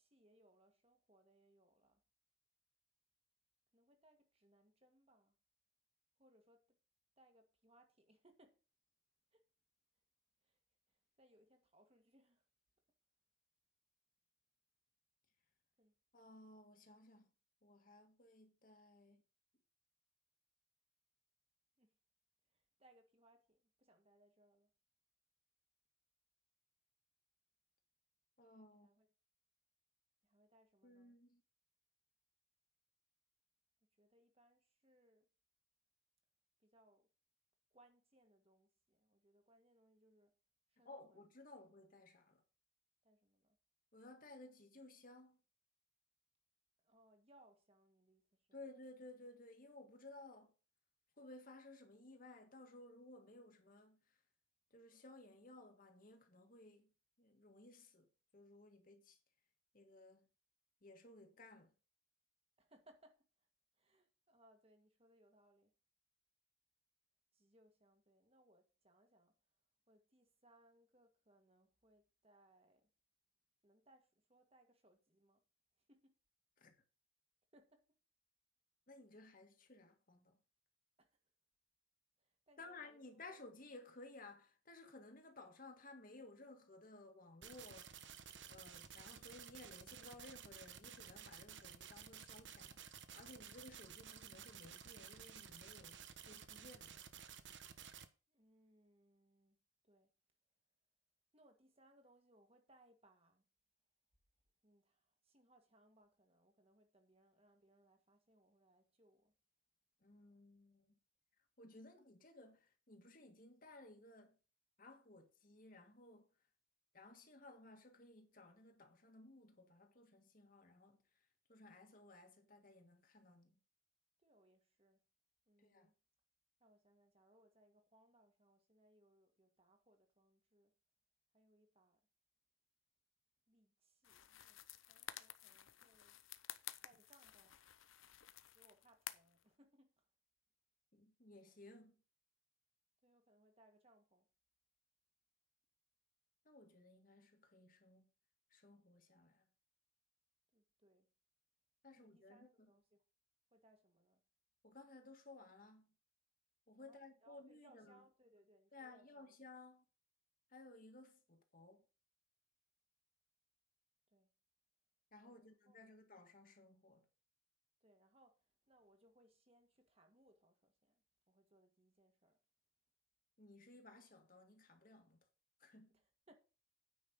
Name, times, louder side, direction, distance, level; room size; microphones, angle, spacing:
voice 1, 0.0-2.0 3.7-5.4 6.2-6.8 7.2-8.6 9.3-9.4 10.4-10.6 10.9-12.4 15.8-15.9 21.8-22.0 22.5-24.7 28.7-29.1 30.2-31.2 34.0-35.3 36.6-37.1 37.7-40.3 40.7-41.3 43.0-43.6 46.8-48.6 62.6-63.5 63.7-65.7 67.3-69.3 69.9-72.9 73.6-75.4 75.8-76.2 77.5-77.9 81.0-81.2 82.2-83.2 98.3-100.1 101.3-103.4 104.6-109.3 124.2-125.0 125.5-125.9 126.6-130.7 131.3-132.0 133.5-134.6 134.9-136.2 136.8-137.6 138.5-140.1 143.0-144.3 150.5-151.1 151.9-153.0 153.5-154.2 156.8-159.4 164.1-164.3 165.2-166.0 167.8-172.4 175.9-176.4, right 1 dB, 30° right, 1.7 m, -71 dB
voice 2, 16.1-17.3 17.6-19.2 28.4-28.9 30.8-31.4 40.8-42.4 43.9-45.4 48.5-50.5 51.2-54.2 54.7-56.9 57.2-59.2 59.7-60.3 60.8-61.7 76.6-76.8 78.9-80.4 82.6-87.9 88.5-97.0 110.0-110.9 111.6-114.4 114.8-116.3 116.9-123.6 125.6-125.9 140.9-141.9 146.4-148.1 148.5-149.5 151.8-152.7 154.6-155.9 156.7-158.0 158.7-159.8 160.5-161.8 165.1-167.0 173.4-175.3 175.6-176.0, left 2 dB, 45° left, 1.7 m, -58 dB
sound 1, 87.4-98.1, right 8 dB, 65° right, 1.0 m, -55 dB
sound 2, 134.0-139.4, left 12 dB, 80° left, 0.7 m, -53 dB
9.4 x 5.4 x 6.6 m
head